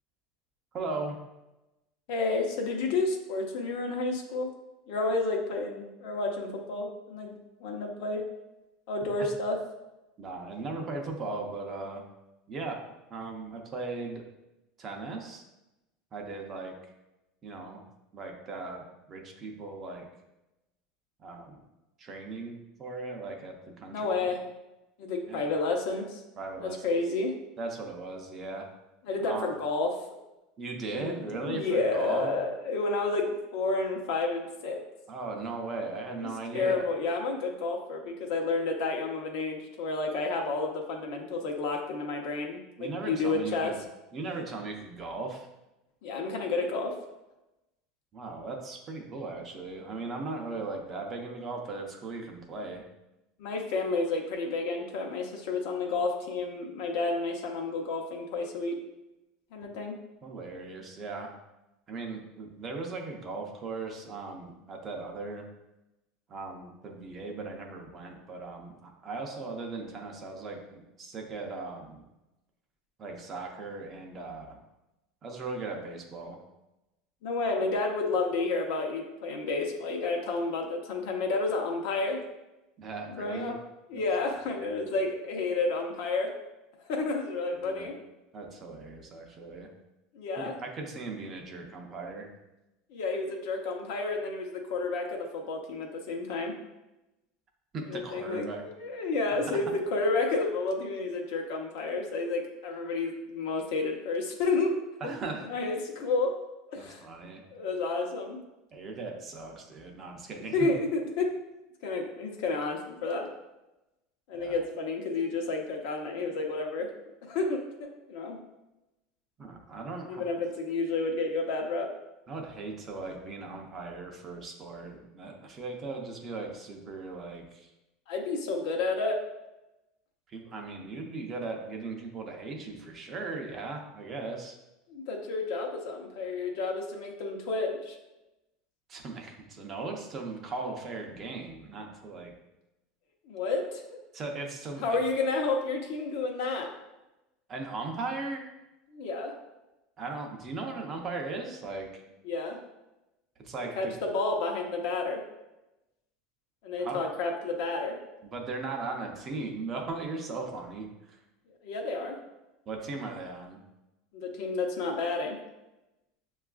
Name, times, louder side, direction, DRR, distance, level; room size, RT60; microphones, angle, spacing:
voice 1, 0.7-1.2 9.2-9.3 10.2-12.0 12.5-12.8 13.1-14.2 14.8-15.4 16.1-16.7 17.4-17.8 18.1-20.1 21.2-21.6 22.0-24.1 25.3-25.5 26.4-26.8 27.6-28.7 29.2-29.5 30.6-32.4 35.1-36.8 42.8-43.8 44.1-45.5 48.1-52.8 60.2-61.3 61.9-65.5 66.3-72.0 73.0-74.6 75.2-76.4 82.8-83.6 83.9-84.0 84.5-85.0 87.5-87.9 88.3-89.7 90.4-92.3 97.7-98.6 99.3-99.6 105.0-105.5 106.8-107.4 108.7-110.7 114.3-114.6 119.4-120.3 122.3-127.7 130.3-134.6 138.9-142.3 144.1-145.0 147.5-148.5 150.0-152.0 153.4-154.0 156.8-157.0 158.2-161.2 162.7-163.6, right 3 dB, 25° right, 2 dB, 0.5 m, -38 dB
voice 2, 2.1-4.5 4.9-8.2 8.9-9.6 23.9-24.4 25.0-26.2 26.6-27.3 29.1-29.9 30.9-34.8 36.2-36.3 36.5-43.7 46.0-47.0 53.4-58.8 59.5-59.9 77.2-82.2 83.1-83.6 83.9-86.3 86.9-88.0 90.1-90.6 92.9-96.5 97.9-104.8 105.5-106.3 106.7-107.0 107.5-108.4 110.5-111.3 111.8-113.3 114.3-116.9 117.2-118.4 120.1-121.9 128.1-129.2 134.9-138.0 143.3-144.0 144.8-146.7 148.9-149.3 152.2-152.6 153.8-155.2 156.6-158.0 161.6-162.2 164.1-165.4, left 3 dB, 65° left, 1 dB, 0.7 m, -30 dB
6.8 x 2.3 x 2.3 m, 0.96 s
cardioid pair, 165°, 0 cm